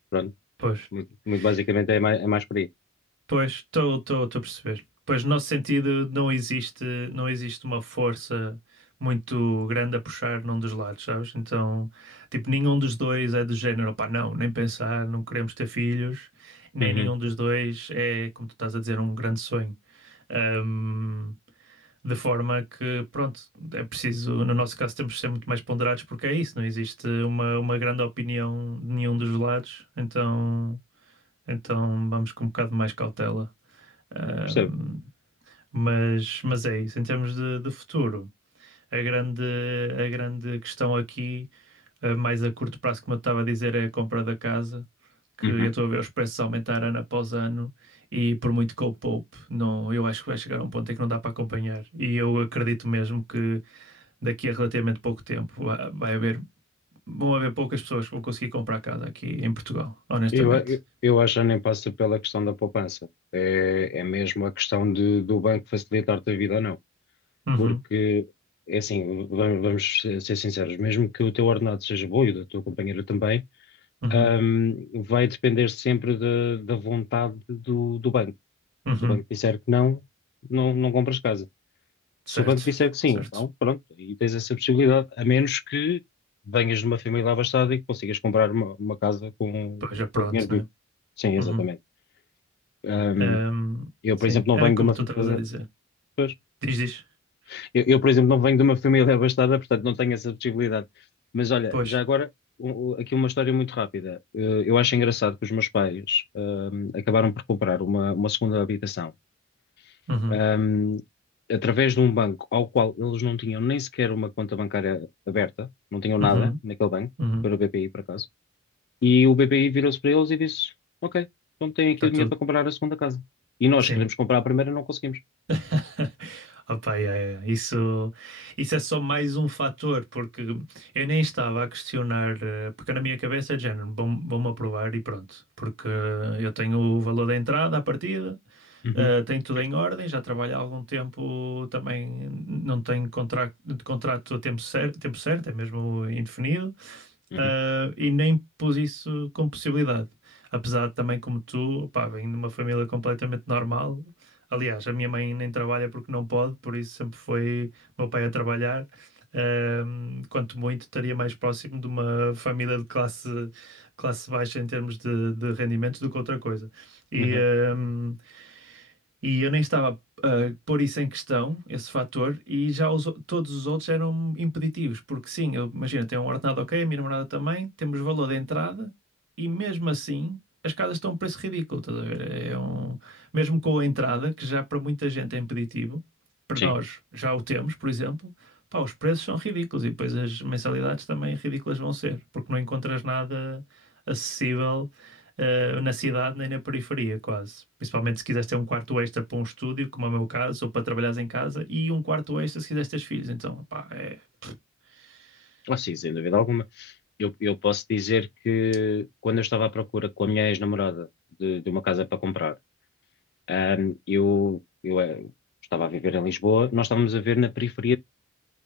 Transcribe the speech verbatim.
Pronto. Pois, muito basicamente é mais, é mais por aí. pois, estou a perceber. Pois, no nosso sentido, não existe, não existe uma força muito grande a puxar num dos lados, sabes? Então, tipo, nenhum dos dois é do género, pá, não, nem pensar, não queremos ter filhos, nem Uhum. nenhum dos dois é, como tu estás a dizer, um grande sonho. Um, de forma que, pronto, é preciso, no nosso caso, temos de ser muito mais ponderados, porque é isso, não existe uma, uma grande opinião de nenhum dos lados, então, então vamos com um bocado mais cautela. Percebo. Um, mas, mas é isso, em termos de, de futuro, a grande, a grande questão aqui, uh, mais a curto prazo, como eu estava a dizer, é a compra da casa, que Uhum. eu estou a ver os preços aumentar ano após ano, e por muito que eu poupe, não, eu acho que vai chegar a um ponto em que não dá para acompanhar. E eu acredito mesmo que daqui a relativamente pouco tempo vai, vai haver, vão haver poucas pessoas que vão conseguir comprar casa aqui em Portugal, Eu, honestamente. eu, eu acho que já nem passa pela questão da poupança. É, é mesmo a questão de, do banco facilitar-te a vida ou não. Uhum, Porque, é assim, vamos, vamos ser sinceros, mesmo que o teu ordenado seja bom e o da tua companheira também, uhum, ahm, vai depender sempre da, da vontade do, do banco. Se o banco uhum, disser que não, não, não compras casa. Se o banco certo, disser que sim, certo. então pronto, aí tens essa possibilidade, a menos que venhas de uma família abastada e que consigas comprar uma, uma casa com, Pois já com o pronto, dinheiro né? vivo. Sim, Uhum. exatamente. Ahm, Um, eu, por sim, exemplo, não era venho de como uma tu estavas a família. dizer. Pois, Diz, diz. eu, eu, por exemplo, não venho de uma família abastada, portanto não tenho essa possibilidade. Mas olha, Pois. já agora, um- um- aqui uma história muito rápida. Eh, Eu acho engraçado que os meus pais ahm, acabaram por comprar uma, uma segunda habitação. Uhum, ahm, através de um banco ao qual eles não tinham nem sequer uma conta bancária aberta, não tinham nada uhum, naquele banco, uhum. para o B P I por acaso, e o B P I virou-se para eles e disse: Ok, então têm aqui Está o dinheiro para tudo. comprar a segunda casa. E nós Sim. queremos comprar a primeira e não conseguimos. Opa, é, é. Isso, isso é só mais um fator, porque eu nem estava a questionar, eh, porque na minha cabeça é de género, vão- vão-me aprovar e pronto, porque eu tenho o valor da entrada, à partida, Uhum, eh, tenho tudo em ordem, já trabalho há algum tempo, também não tenho contrato, contrato a tempo certo, tempo certo, é mesmo indefinido, uhum, eh, e nem pus isso como possibilidade. Apesar de também, como tu, pá, venho de uma família completamente normal. Aliás, a minha mãe nem trabalha porque não pode, por isso sempre foi meu pai a trabalhar. Ahm, quanto muito, estaria mais próximo de uma família de classe, classe baixa em termos de, de rendimentos do que outra coisa. E, uhum, ahm, e eu nem estava a pôr isso em questão, esse fator, e já os o- todos os outros eram impeditivos, porque sim, eu imagino, tenho um ordenado ok, a minha namorada também, temos valor de entrada, e mesmo assim as casas estão a um preço ridículo, estás a ver? É um, mesmo com a entrada, que já para muita gente é impeditivo, para sim, nós já o temos, por exemplo, pá, os preços são ridículos e depois as mensalidades também ridículas vão ser, porque não encontras nada acessível eh, na cidade nem na periferia, quase. Principalmente se quiseres ter um quarto extra para um estúdio, como é o meu caso, ou para trabalhares em casa, e um quarto extra se quiseres ter filhos. Então, pá, é. Ah, sim, sem dúvida alguma. Eu, eu posso dizer que quando eu estava à procura com a minha ex-namorada de, de uma casa para comprar, ahm, eu, eu eh, estava a viver em Lisboa, nós estávamos a ver na periferia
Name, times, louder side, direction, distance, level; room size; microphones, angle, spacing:
voice 1, 0.9-2.7 16.8-17.1 34.6-34.7 45.4-45.7 60.3-60.8 61.0-63.0 63.3-66.8 67.6-68.2 68.7-73.4 74.1-78.3 79.0-80.0 80.5-81.5 82.3-86.0 86.5-89.8 90.2-90.6 91.2-91.8 92.8-93.4 94.0-95.4 96.2-96.3 97.5-100.8 101.3-102.3 102.6-109.1 110.3-111.0 111.5-117.1 117.4-118.3 119.0-120.7 121.0-121.3 121.6-123.2 123.6-125.2 138.8-139.1 147.3-147.5 167.2-167.4 186.6-186.7 205.6-206.9 207.2-211.1 211.4-212.5 213.5-214.6 214.8-215.3 215.7-218.0, left 6 dB, 55° left, 0.3 m, -24 dB
voice 2, 3.3-4.8 5.1-8.6 9.0-21.3 22.0-30.8 31.5-33.5 33.8-35.0 35.7-38.3 38.6-41.5 42.0-44.8 45.5-47.7 48.1-56.5 57.1-60.6 67.5-67.8 74.0-74.3 78.8-79.2 82.3-82.7 83.1-83.2 89.8-90.6 91.4-91.7 93.2-93.8 94.3-95.7 96.6-97.0 101.7-102.0 110.1-110.4 116.2-116.6 117.2-117.5 122.0-122.3 123.8-124.0 125.5-147.1 147.3-154.1 154.5-157.7 158.0-168.9 169.2-169.9 170.2-178.9 179.4-180.4 180.6-186.0 186.5-188.3 188.7-192.2 192.5-193.6 194.1-204.2 204.4-204.5 205.0-205.2, equal, 65° right, 1.0 m, -27 dB
3.9 x 2.2 x 3.4 m
head